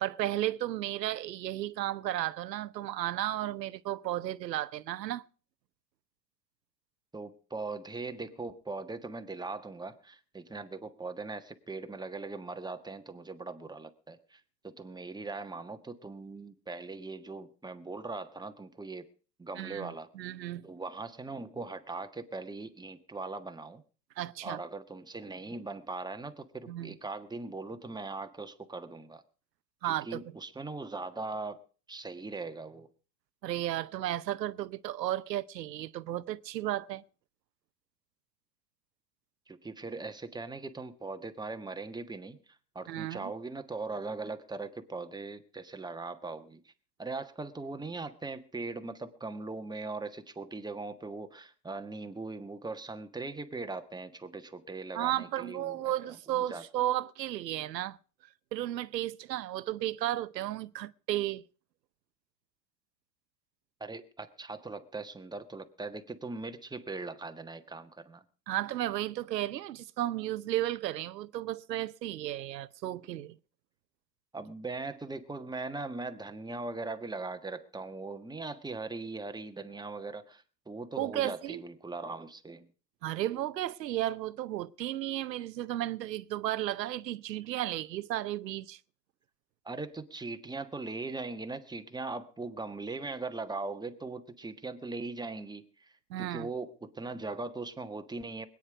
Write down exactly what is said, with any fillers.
पर पहले तुम मेरा यही काम करा दो ना, तुम आना और मेरे को पौधे दिला देना, है ना। तो पौधे देखो, पौधे तो मैं दिला दूंगा, लेकिन यार देखो पौधे ना ऐसे पेड़ में लगे लगे मर जाते हैं तो मुझे बड़ा बुरा लगता है। तो तुम मेरी राय मानो तो तुम पहले ये जो मैं बोल रहा था ना तुमको, ये गमले हम्म वाला, हम्म हम्म। तो वहां से ना उनको हटा के पहले ये ईंट वाला बनाओ। अच्छा। और अगर तुमसे नहीं बन पा रहा है ना तो फिर हम्म। एक आध दिन बोलो तो मैं आके उसको कर दूंगा। हाँ क्योंकि तो फिर- उसमें ना वो ज्यादा सही रहेगा वो। अरे यार, तुम ऐसा कर दोगे तो और क्या चाहिए, ये तो बहुत अच्छी बात है। क्योंकि फिर ऐसे क्या है ना कि तुम पौधे तुम्हारे मरेंगे भी नहीं, और तुम हम्म। चाहोगी ना तो और अलग अलग तरह के पौधे जैसे लगा पाओगी। अरे आजकल तो वो नहीं आते हैं पेड़, मतलब गमलों में और ऐसे छोटी जगहों पे वो अ, नींबू वींबू के और संतरे के पेड़ आते हैं छोटे छोटे हाँ लगाने पर के लिए, वो वो वो वो भी शो शो जाते हैं। अप के लिए है ना। फिर उनमें टेस्ट कहाँ है, वो तो बेकार होते हैं, वो खट्टे। अरे अच्छा तो लगता है, सुंदर तो लगता है। देखिए तुम मिर्च के पेड़ लगा देना, एक काम करना। हाँ तो मैं वही तो कह रही हूँ, जिसको हम यूज लेवल करें, वो तो बस वैसे ही है यार, शो के लिए। अब मैं तो देखो, मैं ना मैं धनिया वगैरह भी लगा के रखता हूँ, वो नहीं आती हरी हरी धनिया वगैरह, तो वो तो वो हो कैसी? जाती है बिल्कुल आराम से। अरे वो कैसे यार, वो तो होती ही नहीं है मेरे से, तो मैंने तो एक दो बार लगाई थी, चींटियां लेगी सारे बीज। अरे तो चींटियां तो ले ही जाएंगी ना, चींटियां अब वो गमले में अगर लगाओगे तो वो तो चींटियां तो ले ही जाएंगी। क्योंकि हम्म। वो उतना जगह तो उसमें होती नहीं है।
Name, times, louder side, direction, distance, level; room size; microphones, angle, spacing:
voice 1, 0.0-5.2 19.5-20.7 24.2-24.6 26.7-26.9 29.8-30.2 33.4-37.0 42.9-43.3 54.9-58.0 58.5-61.4 68.5-73.4 81.0-81.6 83.0-88.8 96.1-96.5, right 13 dB, 85° right, 0.8 m, -34 dB
voice 2, 7.1-19.1 19.4-20.1 20.6-23.8 24.4-29.2 29.8-31.6 31.9-32.9 39.5-46.7 47.0-55.9 56.3-56.6 63.8-68.2 74.3-82.7 89.6-98.5, right 3 dB, 10° right, 1.5 m, -40 dB
21.0 x 9.8 x 5.0 m
hypercardioid pair, 90°, 49 cm